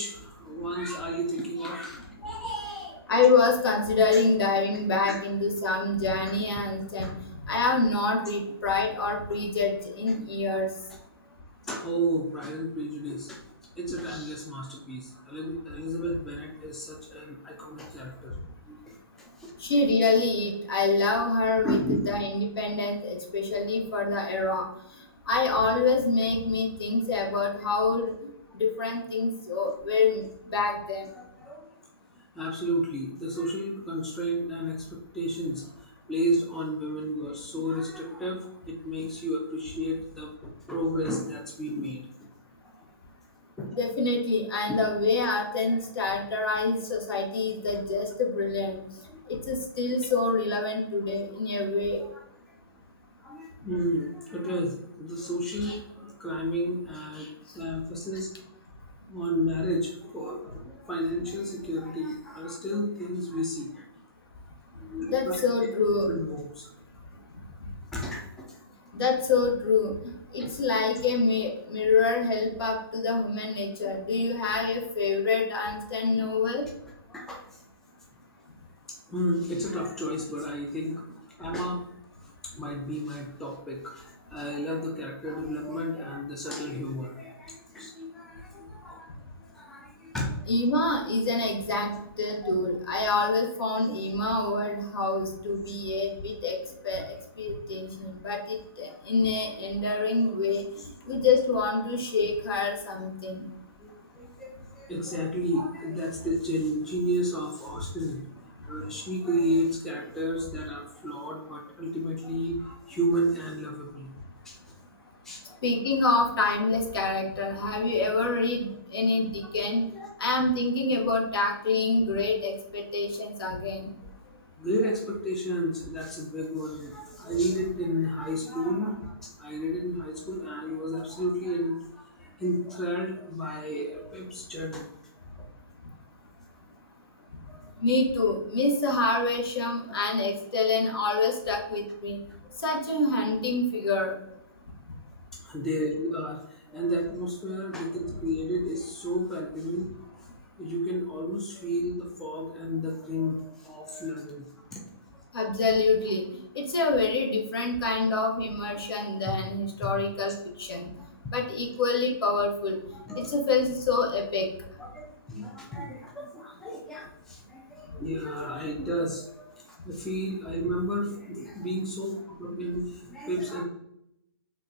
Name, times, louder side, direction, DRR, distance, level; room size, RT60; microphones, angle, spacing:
voice 1, 0.0-3.0 4.1-4.2 5.1-5.2 6.3-6.4 7.0-7.1 11.6-13.4 13.8-18.4 18.7-19.5 21.6-22.1 31.2-31.7 32.4-42.1 42.6-42.8 43.6-43.8 44.7-44.8 49.1-49.2 51.2-51.3 52.1-52.2 53.2-58.3 59.1-63.9 64.7-65.4 66.1-66.7 67.9-68.6 70.4-70.5 77.1-77.5 78.9-81.8 82.4-89.1 89.5-90.5 91.9-92.0 92.4-92.5 103.8-108.2 108.6-114.1 114.4-114.6 115.2-115.6 119.8-120.1 124.2-134.9 137.5-137.7 139.9-140.0 142.4-142.5 145.4-149.9 150.6-154.8 159.3-159.4 162.9-163.3 164.8-173.6, equal, 5° left, -2 dB, 0.4 m, -32 dB
voice 2, 3.1-7.1 7.5-10.7 19.6-24.7 25.3-28.1 28.5-30.2 30.5-31.1 43.7-48.8 49.3-52.0 65.1-66.1 68.9-69.9 70.3-76.6 90.5-91.9 92.2-96.6 96.8-100.6 101.1-103.4 115.6-119.9 120.2-123.9 137.8-142.2 142.6-144.1 155.3-156.2 156.6-160.9 161.3-162.8 163.2-164.5, left 3 dB, 70° left, 1 dB, 0.9 m, -26 dB
4.1 x 2.2 x 2.5 m, 0.76 s
hypercardioid pair, 135°, 13 cm